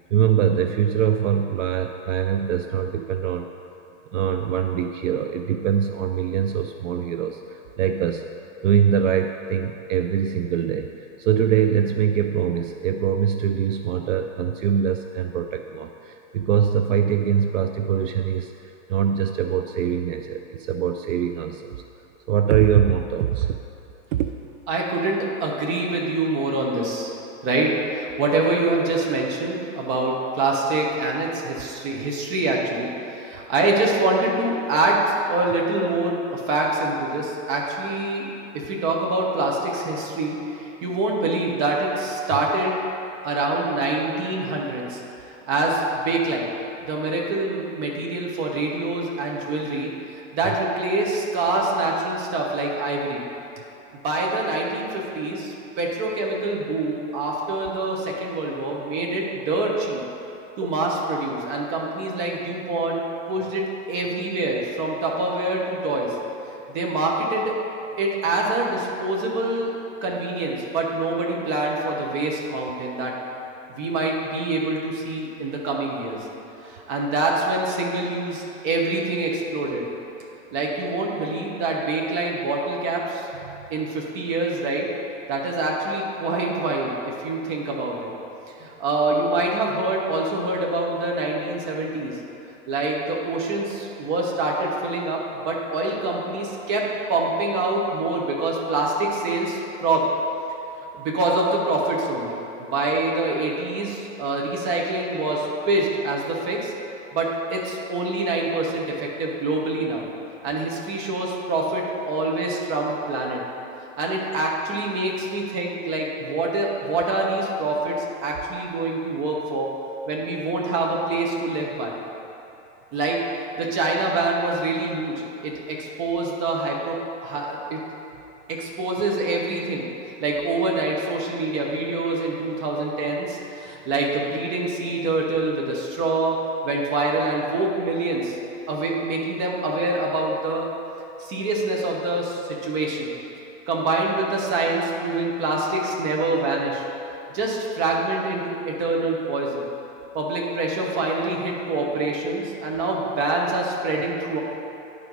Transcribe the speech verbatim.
Remember, the future of our pla- planet does not depend on, on one big hero. It depends on millions of small heroes like us doing the right thing every single day. So today, let's make a promise, a promise to live smarter, consume less, and protect more. Because the fight against plastic pollution is not just about saving nature; it's about saving ourselves. So, what are your more thoughts? I couldn't agree with you more on this, right? Whatever you have just mentioned about plastic and its history, history actually, I just wanted to add a little more facts into this. Actually, if we talk about plastics history, you won't believe that it started around nineteen hundreds as bakelite, the miracle material for radios and jewelry that replaced scarce natural stuff like ivory. By the nineteen fifties, petrochemical boom after the Second World War made it dirt cheap to mass produce, and companies like DuPont pushed it everywhere from Tupperware to toys. They marketed it as a disposable convenience, but nobody planned for the waste mountain that we might be able to see in the coming years. And that's when single use everything exploded. Like you won't believe that Bakelite bottle caps in fifty years, right? That is actually quite wild if you think about it. Uh, you might have heard also heard about the nineteen seventies. Like the oceans were started filling up, but oil companies kept pumping out more because plastic sales dropped because of the profit zone. By the eighties, uh, recycling was pitched as the fix, but it's only nine percent effective globally now. And history shows profit always trump planet. And it actually makes me think like what are, what are these profits actually going to work for when we won't have a place to live by? Like the China ban was really huge. It exposed the hyper, ha- it exposes everything. Like overnight social media videos in twenty tens, like the bleeding sea turtle with a straw went viral and woke millions, aware, making them aware about the seriousness of the situation. Combined with the science proving plastics never vanish, just fragment into eternal poison. Public pressure finally hit corporations, and now bans are spreading through,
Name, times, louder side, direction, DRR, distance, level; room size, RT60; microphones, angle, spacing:
voice 1, 0.1-3.5 4.1-8.2 8.6-21.8 22.3-23.6 24.1-24.3 31.5-31.6 51.1-51.2 83.4-83.7 154.0-154.1, right 9 dB, 70° right, 6 dB, 0.5 m, -23 dB
voice 2, 24.7-27.1 27.4-38.3 38.5-42.8 43.2-45.0 45.3-46.4 46.8-53.2 54.0-60.0 60.6-66.1 66.7-67.5 68.0-69.7 70.0-73.1 73.8-76.3 76.6-79.9 80.5-83.3 83.7-84.9 85.3-88.1 88.6-92.1 92.7-100.0 100.9-102.4 102.7-106.7 107.1-110.1 110.4-113.4 114.0-117.9 118.2-119.7 120.1-121.9 122.9-123.2 123.6-125.1 125.4-127.8 128.5-129.9 130.2-136.4 136.6-138.4 138.7-140.7 141.2-143.1 143.7-146.8 147.3-149.7 150.1-154.4, right 2 dB, 30° right, -1 dB, 1.1 m, -25 dB
11.0 x 4.7 x 4.0 m, 2.9 s
supercardioid pair, 155°, 40 cm